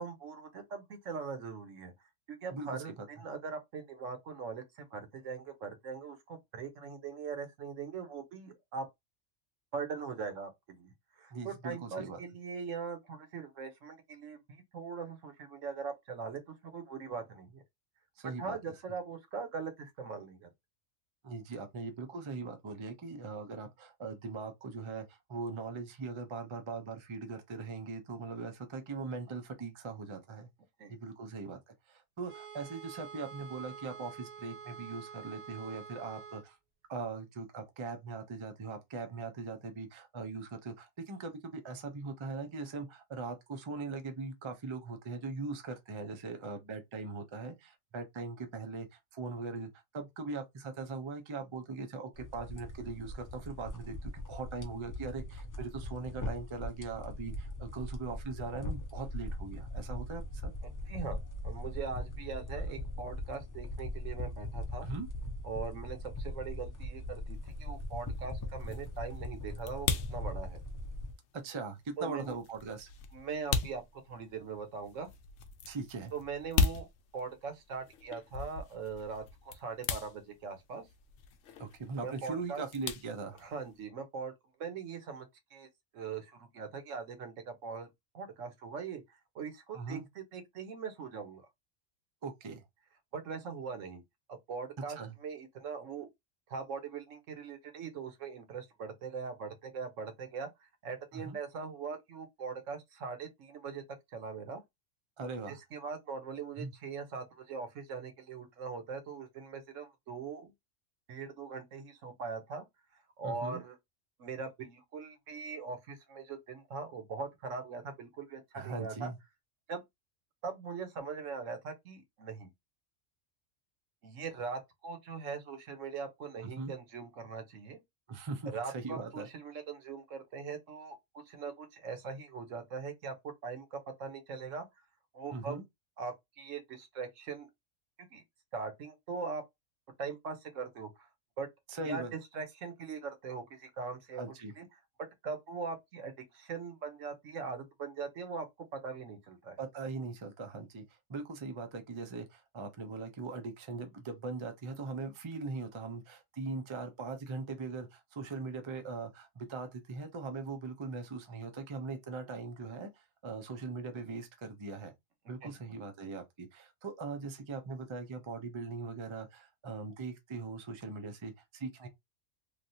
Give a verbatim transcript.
हम बोर होते हैं तब भी चलाना ज़रूरी है। क्योंकि आप बिल्कुल हर सही बात है। दिन अगर अपने दिमाग को नॉलेज से भरते जाएँगे, भरते जाएँगे, उसको ब्रेक नहीं देंगे या रेस्ट नहीं देंगे, वो भी आप बर्डन हो जाएगा आपके लिए। जी, तो टाइम बिल्कुल सही पास के बात है। लिए या थोड़े-से रिफ्रेशमेंट के लिए भी थोड़ा-सा सोशल मीडिया अगर आप चला लें, तो उसमें कोई बुरी बात नहीं है। सही बट हाँ, बात है, जब तक सही। आप उसका गलत इस्तेमाल नहीं करते। जी, जी, आपने ये बिल्कुल सही बात बोली है कि अ, अगर आप अ, दिमाग को जो है वो नॉलेज ही अगर बार-बार, बार-बार फ़ीड करते रहेंगे तो मतलब ऐसा होता है कि वो मेंटल फटीग सा हो जाता है। जी, जी, बिल्कुल सही बात है। तो ऐसे जैसे अभी आपने बोला कि आप ऑफ़िस ब्रेक में भी यूज़ कर लेते हो या फिर आप अ, जो आप कैब में आते-जाते हो, आप कैब में आते-जाते भी अ, यूज़ करते हो। लेकिन कभी-कभी ऐसा भी होता है ना कि जैसे हम रात को सोने लगे भी काफ़ी लोग होते हैं जो यूज़ करते हैं जैसे अ, बेड टाइम होता है, बेड टाइम के पहले फ़ोन वगैरह तब कभी आपके साथ ऐसा हुआ है कि आप बोलते हो कि अच्छा ओके पाँच मिनट के लिए यूज़ करता हूँ, फिर बाद में देखते हो कि बहुत टाइम हो गया कि अरे! मेरे तो सोने का टाइम चला गया, अभी अ, कल सुबह ऑफ़िस जाना है, मैं बहुत लेट हो गया। ऐसा होता है आपके साथ? जी हाँ, मुझे आज भी याद है एक पॉडकास्ट देखने के लिए मैं बैठा था हुँ, और मैंने सबसे बड़ी गलती ये कर दी थी कि वो पॉडकास्ट का मैंने टाइम नहीं देखा था वो कितना बड़ा है। अच्छा, तो कितना बड़ा था मैंने वो पॉडकास्ट? मैं अभी आपको थोड़ी देर में बताऊँगा। ठीक है। तो मैंने वो पॉडकास्ट स्टार्ट किया था अ, रात को साढ़े बारह बजे के आसपास। ओके, मतलब मैं आपने शुरू ही काफ़ी पॉडकास्ट लेट किया था। हाँ जी, मैं पॉड मैंने ये समझ के अ, शुरू किया था कि आधे घंटे का पॉड पॉडकास्ट होगा ये और इसको हुँ, हुँ। देखते-देखते ही मैं सो जाऊँगा। ओके, बट वैसा हुआ नहीं। अब अच्छा। पॉडकास्ट में इतना वो था बॉडी बिल्डिंग के रिलेटेड ही तो उसमें इंटरेस्ट बढ़ते गया, बढ़ते गया, बढ़ते गया। एट द हुँ, एंड हुँ। ऐसा हुआ कि वो पॉडकास्ट साढ़े तीन बजे तक चला मेरा। अरे वाह! जिसके बाद नॉर्मली मुझे हुँ, छह या सात बजे ऑफ़िस जाने के लिए उठना होता है, तो उस दिन मैं सिर्फ़ दो डेढ़ दो घंटे ही सो पाया था हुँ, हुँ। और मेरा बिल्कुल भी ऑफ़िस में जो दिन था, वो बहुत खराब गया था, बिल्कुल भी अच्छा नहीं हाँ गया था। जी। जब तब मुझे समझ में आ गया था कि नहीं, ये रात को जो है सोशल मीडिया आपको हुँ, नहीं हुँ। कंज़्यूम करना चाहिए। रात सही को आप बात है। सोशल मीडिया कंज़्यूम करते हैं तो कुछ न कुछ ऐसा ही हो जाता है कि आपको टाइम का पता नहीं चलेगा। वो हुँ, कब हुँ। आपकी ये डिस्ट्रैक्शन क्योंकि स्टार्टिंग तो आप टाइम पास से करते हो, बट सही या बात। डिस्ट्रैक्शन के लिए करते हो किसी काम से या हाँ कुछ जी। के लिए, बट कब वो आपकी एडिक्शन बन जाती है, आदत बन जाती है, वो आपको पता भी नहीं चलता है। पता ही नहीं चलता, हाँ जी। बिल्कुल सही बात है कि जैसे आपने बोला कि वो एडिक्शन जब जब बन जाती है तो हमें फ़ील नहीं होता। हम तीन, चार, पाँच घंटे भी अगर सोशल मीडिया पे अ, बिता देते हैं तो हमें वो बिल्कुल महसूस नहीं होता कि हमने इतना टाइम जो है अ, सोशल मीडिया पे वेस्ट कर दिया है। बिल्कुल सही बिल्कुल। बात है ये आपकी। तो अ, जैसे कि आपने बताया कि आप बॉडी बिल्डिंग वगैरह अ, देखते हो सोशल मीडिया से सीखने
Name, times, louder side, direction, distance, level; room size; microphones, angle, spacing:
voice 1, 0.0-1.9 2.3-8.9 9.7-17.6 18.2-20.5 30.8-30.9 60.9-64.9 65.4-70.6 72.0-72.4 73.1-75.1 76.1-76.9 77.1-80.9 82.0-82.6 83.4-84.3 84.6-85.7 85.9-87.9 88.1-91.5 93.1-94.0 94.3-96.1 96.5-103.8 104.1-104.6 105.5-110.5 111.1-112.6 113.2-113.8 114.2-119.1 119.7-119.8 120.4-122.5 124.0-127.8 128.5-133.1 133.4-134.7 135.1-135.6 136.0-137.5 138.1-138.2 138.5-139.5 140.0-141.1 141.4-141.5 141.8-144.2 144.6-144.7 145.0-148.5 148.7-149.6 165.4-165.8, right 5 dB, 75° right, 1.2 m, -41 dB
voice 2, 2.5-3.1 11.3-12.2 18.2-18.6 21.2-30.5 30.9-36.6 36.9-60.5 64.8-65.1 71.4-72.9 75.7-76.1 81.6-83.4 89.7-90.0 92.2-92.6 95.0-95.1 101.1-101.4 105.2-105.6 106.6-106.7 113.2-113.6 118.5-119.2 126.6-126.7 128.1-129.3 135.3-135.6 141.7-142.1 144.2-144.5 149.6-150.8 151.1-164.9 165.3-171.9, right 4 dB, 35° right, 0.5 m, -40 dB
sound 1, 32.3-36.5, right 7 dB, 60° right, 1.1 m, -48 dB
sound 2, 52.1-71.1, left 1 dB, 25° left, 0.4 m, -40 dB
sound 3, 67.3-83.8, left 5 dB, 70° left, 0.9 m, -38 dB
3.2 x 2.4 x 2.6 m
omnidirectional pair, 1.3 m